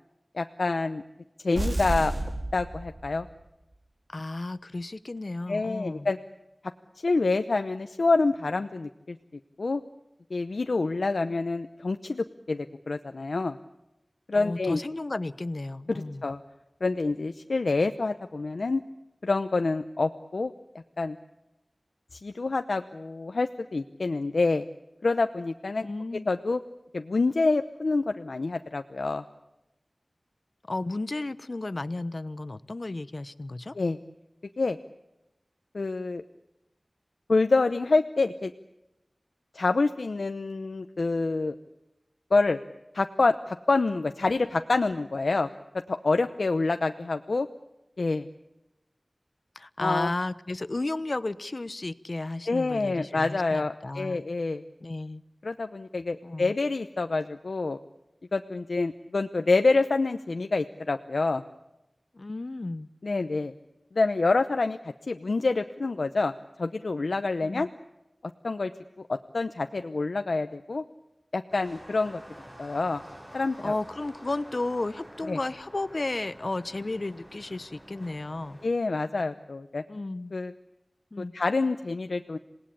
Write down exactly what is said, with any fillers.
약간 그 재미가 없다고 할까요? 아 그럴 수 있겠네요. 네. 어. 그러니까 박 실외에서 하면은 시원한 바람도 느낄 수 있고 이게 위로 올라가면은 경치도 보게 되고 그러잖아요. 어 더 그런데 생동감이 있겠네요. 음. 그렇죠. 그런데 인제 실내에서 하다 보면은 그런 거는 없고 약간 지루하다고 할 수도 있겠는데 그러다 보니까는 음. 거기서도 이렇게 문제 푸는 거를 많이 하더라고요. 어 문제를 푸는 걸 많이 한다는 건 어떤 걸 얘기하시는 거죠? 예. 그게 그 볼더링 할 때 이렇게 잡을 수 있는 그거를 바꿔 바꿔 놓는 거예요. 자리를 바꿔 놓는 거예요. 그래서 더 어렵게 올라가게 하고 예. 어 아 그래서 응용력을 키울 수 있게 하시는 걸 얘기 네. 지금 하시나 맞아요. 보다. 예예. 네. 그러다 보니까 이게 어. 레벨이 있어 가지고 이것도 인제 그건 또 레벨을 쌓는 재미가 있더라고요. 음. 네네. 그다음에 여러 사람이 같이 문제를 푸는 거죠. 저기를 음. 올라가려면 어떤 걸 짚고 어떤 자세로 올라가야 되고 약간 그런 것들이 있어요, 사람들하고. 어 그럼 그건 또 네. 협동과 협업의 어 재미를 느끼실 수 있겠네요. 예 맞아요 또. 그러니까 음. 그 또 음. 다른 재미를 또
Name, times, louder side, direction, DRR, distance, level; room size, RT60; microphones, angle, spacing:
voice 1, 0.3-1.0 1.4-2.1 2.5-3.3 5.5-6.2 7.0-9.2 9.6-9.8 10.3-13.6 14.3-14.8 15.9-16.4 16.8-18.8 19.2-20.5 21.0-21.2 22.1-24.6 25.0-25.9 26.3-26.6 26.9-29.2 33.7-34.0 34.6-34.8 35.7-36.2 37.3-38.5 39.5-41.5 42.3-42.6 42.9-45.5 45.9-47.5 48.0-48.3 49.8-50.1 52.5-54.6 55.4-57.8 58.3-61.4 63.0-63.5 63.9-66.3 66.6-67.7 68.4-68.7 69.1-70.8 71.3-72.2 72.6-73.0 73.3-73.7 75.3-75.4 78.6-79.8 80.3-80.5 81.2-82.4, left 3 dB, 85° left, 8 dB, 0.8 m, -27 dB
Flame Burst, 1.5-3.4, right 1 dB, 50° right, 2.0 m, -31 dB
voice 2, 4.1-6.1 14.3-16.3 25.8-26.3 30.7-33.8 49.5-54.2 54.8-55.2 56.2-56.6 62.1-62.9 67.4-67.7 73.6-78.6 79.9-80.3 81.1-81.3, left 2 dB, 55° left, 15 dB, 1.0 m, -33 dB
sound 1, 71.5-78.7, equal, 15° right, 6.4 m, -49 dB
27.5 x 19.0 x 8.6 m, 0.95 s
wide cardioid pair, 45°, 0 cm